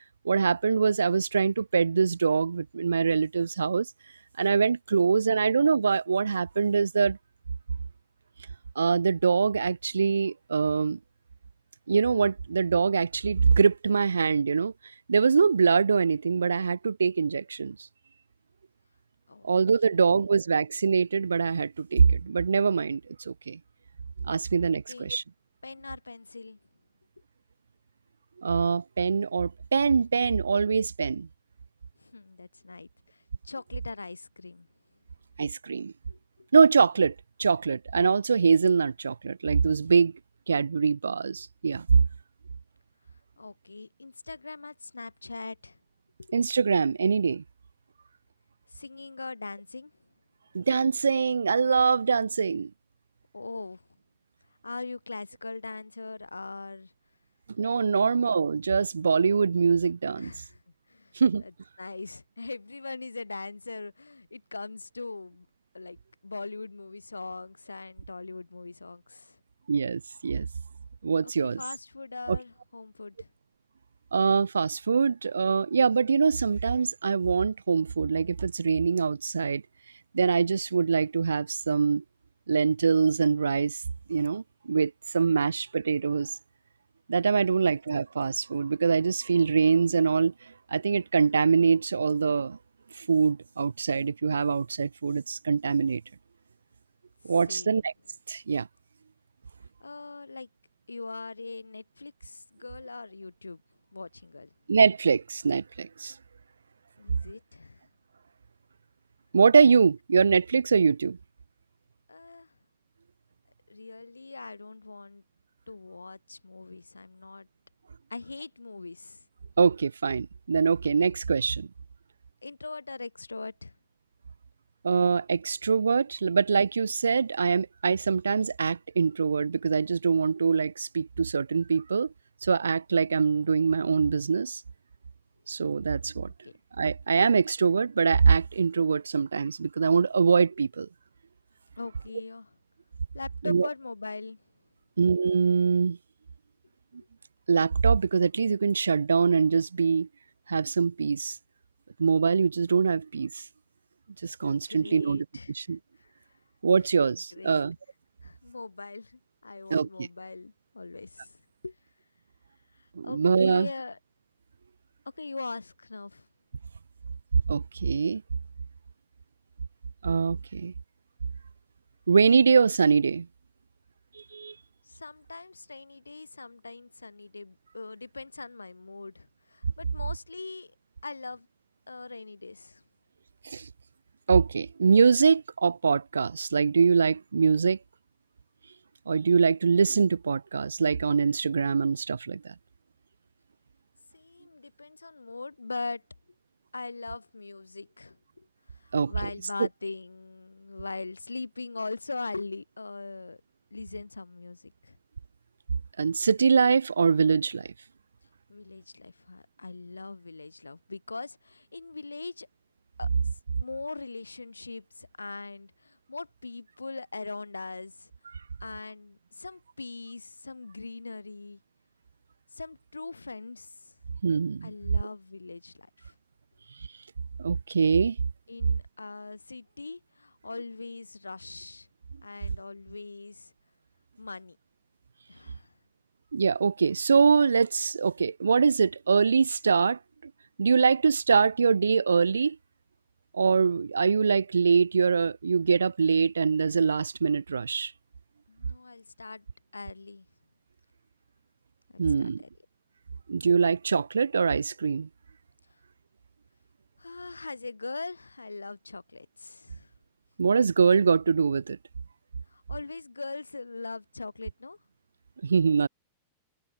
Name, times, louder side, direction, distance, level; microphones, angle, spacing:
voice 1, 0.2-3.9 4.4-7.2 8.8-11.0 11.9-14.7 15.1-17.8 19.4-23.0 23.3-23.6 24.2-25.2 28.4-31.3 35.4-35.9 36.5-37.1 37.4-40.1 40.5-42.0 46.3-47.4 50.5-52.7 57.6-60.3 61.1-61.4 69.7-70.5 71.0-71.6 72.3-72.4 74.1-79.6 80.1-82.0 82.5-83.8 84.1-86.3 87.1-90.3 90.7-92.6 93.0-96.0 97.2-97.9 98.3-98.7 104.7-106.1 109.3-111.2 119.6-121.7 124.8-132.1 132.4-134.6 135.5-136.3 136.8-140.9 143.4-143.7 145.0-146.0 147.5-150.1 150.5-151.4 152.0-153.5 154.2-155.3 155.5-155.8 156.6-157.8 159.7-160.1 162.9-163.7 167.5-168.2 170.0-170.7 172.1-173.3 174.3-174.5 183.4-183.7 184.3-187.8 189.1-192.5 198.9-199.1 206.0-207.7 224.2-224.7 227.4-228.2 236.3-240.3 240.6-242.6 243.3-247.9 252.0-252.4 253.3-255.1 260.4-261.8 265.4-265.9, right 5 dB, 70° right, 0.5 m, -23 dB
voice 2, 19.9-20.3 24.9-25.1 25.6-26.6 32.0-34.7 36.1-36.5 43.4-45.8 46.2-46.4 48.7-49.9 53.3-53.9 54.6-56.9 57.9-58.1 60.2-60.6 60.9-61.5 61.8-65.5 65.7-66.0 66.2-69.4 71.2-73.3 87.5-87.7 97.5-97.8 99.8-100.5 100.9-103.6 103.9-104.5 107.0-107.8 112.1-112.5 113.7-115.2 115.7-117.5 118.1-119.2 122.4-123.7 136.2-136.5 141.8-142.6 143.1-144.4 147.0-147.1 154.4-155.5 156.0-156.1 157.3-157.6 158.2-161.8 162.8-164.0 165.1-166.3 174.8-180.7 181.0-181.5 181.9-182.8 194.1-196.0 196.7-198.5 198.7-203.4 203.7-205.0 208.5-212.5 213.0-213.1 213.6-218.1 218.6-221.6 222.5-223.9 224.6-226.1 228.5-231.9 232.2-233.5 234.2-234.6 235.3-235.7 248.5-249.5 249.7-250.3 251.9-252.1 257.0-259.9 262.5-264.8, left 3 dB, 80° left, 1.8 m, -41 dB
figure-of-eight pair, 95°, 0 cm